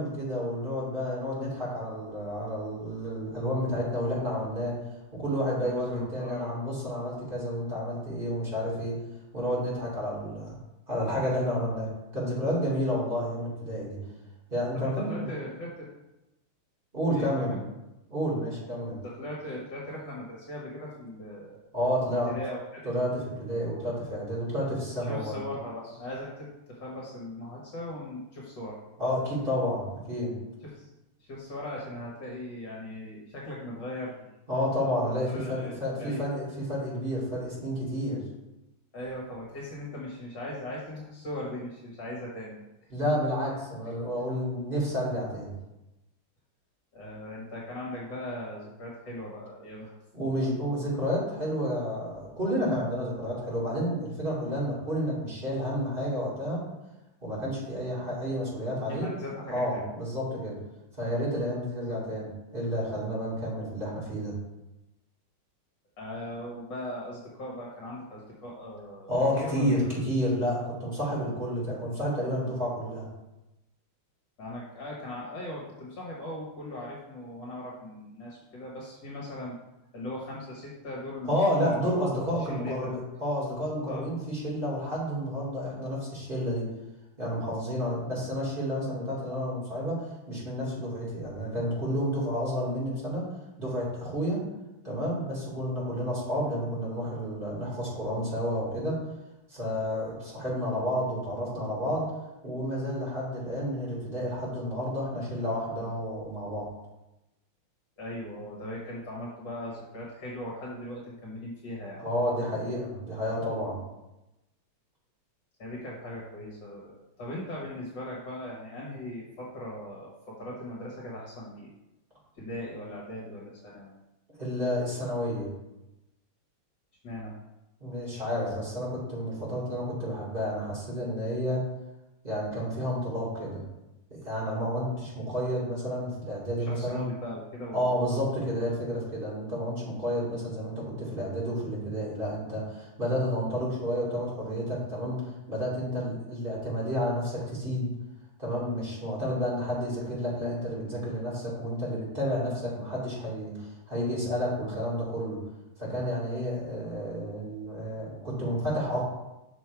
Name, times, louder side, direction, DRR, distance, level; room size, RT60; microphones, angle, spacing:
voice 1, 0.0-4.8 5.1-9.0 9.3-10.6 10.9-14.0 14.5-15.3 16.9-17.6 18.1-19.0 21.7-22.3 22.8-25.3 29.0-30.3 34.5-38.2 42.9-45.5 50.1-56.6 57.2-59.1 59.5-60.6 61.0-64.3 69.1-73.1 81.2-86.7 87.2-93.3 93.6-94.4 94.8-99.0 99.5-102.1 102.4-106.7 112.0-113.8 124.4-125.5 127.8-131.6 132.2-133.6 134.1-137.1 137.7-147.9 148.4-155.4 155.8-159.1, equal, 25° right, -6 dB, 2.6 m, -30 dB
voice 2, 5.6-6.5 14.7-15.9 17.1-17.6 18.9-21.7 22.3-22.8 24.6-28.8 30.6-30.9 31.2-34.3 35.3-36.2 38.9-42.6 46.9-49.9 50.2-50.3 58.9-59.9 61.9-62.0 66.0-70.0 74.4-79.6 79.9-81.3 81.6-81.9 82.4-82.9 83.9-84.1 108.0-112.0 115.6-121.7 122.3-123.9 127.0-127.3 136.7-137.9, left 1 dB, 60° left, -4 dB, 1.9 m, -39 dB
6.3 x 5.2 x 4.6 m, 0.97 s
omnidirectional pair, 2.4 m